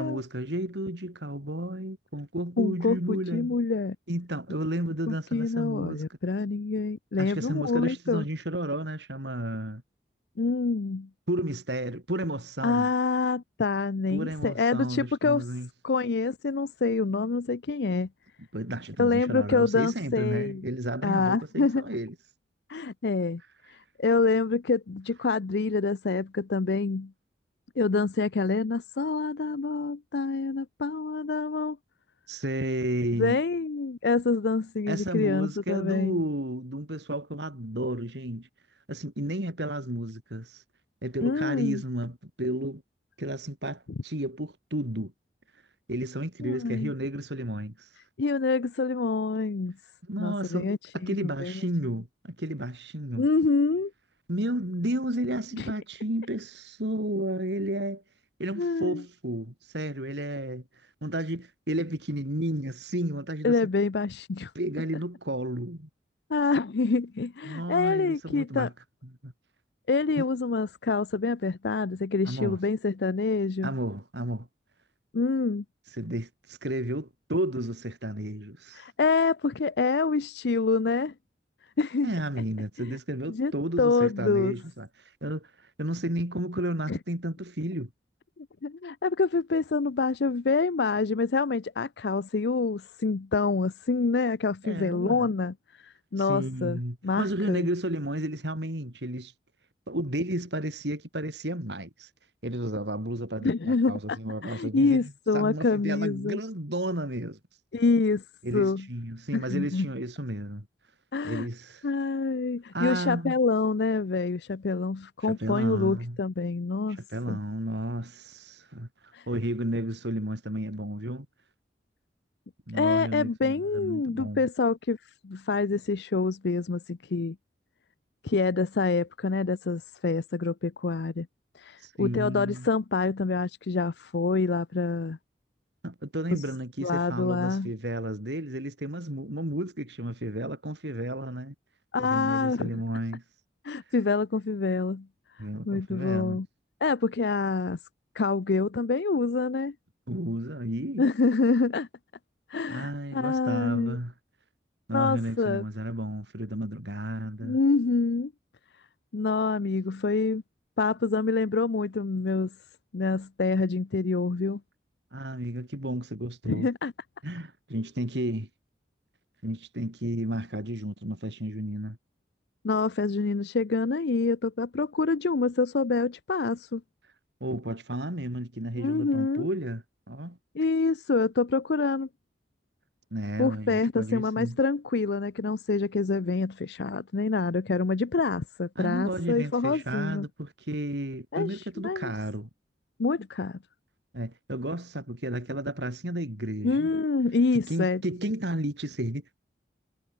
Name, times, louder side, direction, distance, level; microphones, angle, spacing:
voice 1, 0.0-3.6 4.1-6.0 7.2-9.8 11.3-12.9 14.1-15.7 18.5-22.1 32.3-33.4 34.9-38.5 38.9-40.6 41.0-42.8 43.2-45.1 45.9-47.9 50.1-53.3 54.3-58.0 58.4-60.6 61.0-63.5 64.5-65.9 67.4-68.7 69.2-69.3 70.2-70.3 72.2-72.6 73.6-74.5 76.0-78.9 82.0-84.9 85.2-87.9 94.6-95.3 96.2-99.3 99.9-102.1 102.4-105.0 105.3-107.4 108.4-110.7 111.2-111.9 112.7-113.3 115.4-116.2 117.1-118.9 119.3-121.3 122.7-124.4 131.8-132.7 135.8-141.5 142.0-143.2 145.4-146.4 150.1-151.0 152.7-154.1 154.9-157.6 165.1-166.7 167.2-168.5 169.4-172.0 177.4-179.8 180.1-180.4 183.1-184.6 188.8-192.5 194.1-197.0 197.7-199.4, right 1 dB, 85° right, 6.5 m, -32 dB
voice 2, 2.6-4.0 5.1-8.2 10.4-11.1 12.6-15.5 15.8-18.1 19.0-20.6 21.0-21.8 22.7-23.4 23.7-27.1 27.8-31.8 33.2-36.2 41.2-41.8 46.4-46.9 48.2-49.8 50.2-51.5 53.2-53.9 55.6-55.7 58.6-59.0 63.4-64.5 66.3-68.7 69.9-73.7 75.1-75.6 78.7-81.1 81.8-82.1 83.3-83.5 83.8-84.5 86.9-87.0 88.6-97.7 103.4-106.4 107.7-108.2 108.5-108.8 109.3-109.9 111.1-111.5 111.8-117.4 119.1-119.3 122.7-125.0 125.2-127.4 128.2-131.3 131.6-135.2 136.8-137.7 141.9-142.8 143.6-145.1 145.7-146.5 146.8-147.8 148.1-149.7 151.0-151.9 152.5-154.0 154.9-155.6 157.4-158.3 159.1-160.4 160.8-162.5 162.9-164.6 166.5-166.9 172.6-176.8 178.8-179.5 180.5-182.1 183.4-190.3 191.3-192.1 193.0-193.6 196.6-198.0, left 4 dB, 75° left, 0.6 m, -26 dB
head